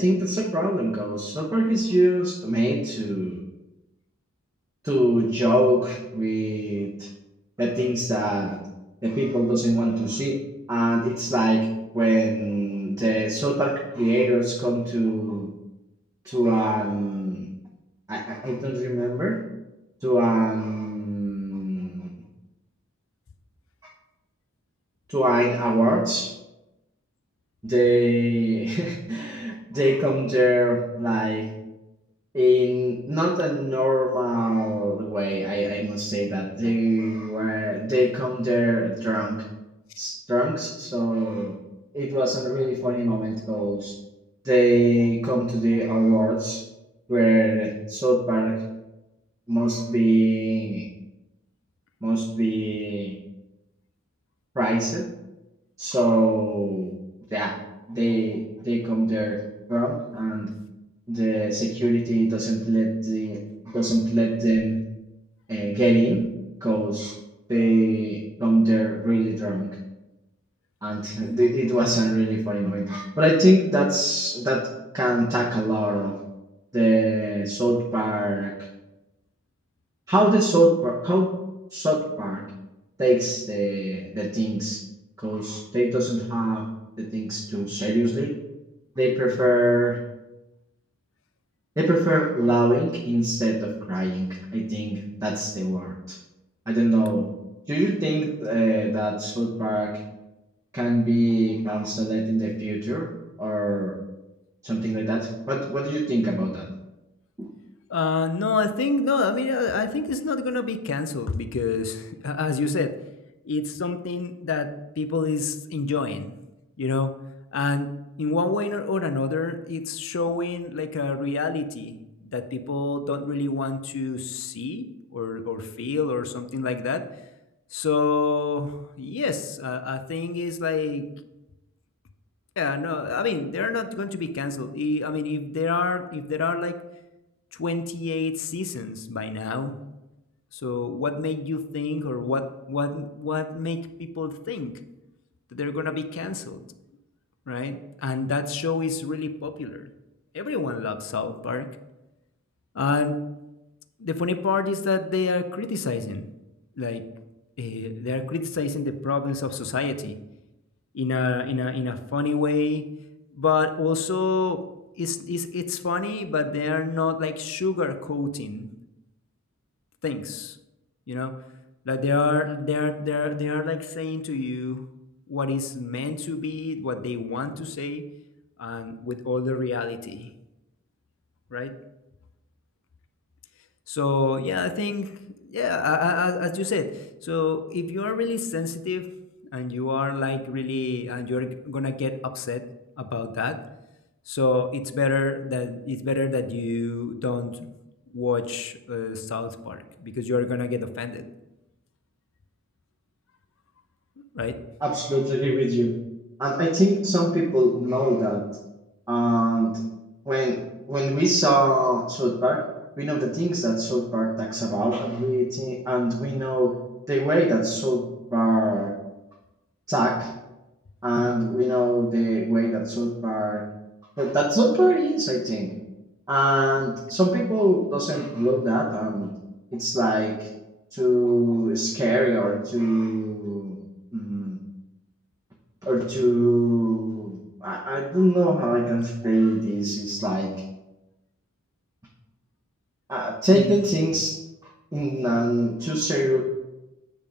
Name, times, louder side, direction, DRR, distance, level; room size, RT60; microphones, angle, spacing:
voice 1, 0.0-3.4 4.8-7.1 7.6-8.6 9.0-10.4 10.7-11.7 11.9-15.5 16.2-17.5 18.1-19.4 20.0-22.1 25.1-26.3 27.6-31.5 32.3-39.4 40.0-41.5 41.9-43.9 44.4-46.6 47.1-48.6 49.5-50.9 52.0-53.1 54.5-55.0 55.8-56.9 57.3-57.5 57.9-59.4 59.7-60.5 61.1-63.4 63.7-64.8 65.5-66.3 66.6-67.1 67.5-69.8 70.8-74.6 74.9-76.2 76.7-78.5 80.1-81.3 81.7-82.4 83.0-84.8 85.2-86.6 87.0-88.3 89.0-90.0 91.8-96.2 96.7-97.3 97.7-99.9 100.7-103.1 103.4-103.9 104.6-106.6 107.4-107.5 204.8-205.9 206.4-208.4 209.1-209.8 210.3-210.6 210.9-212.6 213.0-216.7 217.1-218.0 218.3-218.9 219.9-220.3 221.0-223.6 224.2-225.7 226.3-229.3 229.7-230.5 230.9-233.8 234.1-234.6 235.8-240.5 243.1-244.4 244.9-246.4, right 1 dB, 15° right, -3 dB, 0.8 m, -23 dB
voice 2, 107.9-112.9 113.4-116.3 116.8-117.1 117.5-117.9 118.2-122.0 122.2-127.0 127.7-131.1 132.6-136.8 137.6-139.8 140.5-144.7 145.5-146.6 147.5-149.8 150.3-151.7 152.7-153.2 154.0-156.3 156.8-157.0 157.6-160.2 160.9-162.9 163.3-164.6 165.0-168.7 170.0-170.6 171.1-171.3 171.8-174.8 175.3-178.0 178.6-180.3 181.5-181.7 183.9-185.1 185.4-189.1 189.5-192.6 193.0-193.6 194.3-197.7 198.1-201.3 204.3-204.5 243.5-243.9, left 4 dB, 65° left, 10 dB, 0.5 m, -27 dB
8.8 x 3.6 x 5.1 m, 0.97 s
head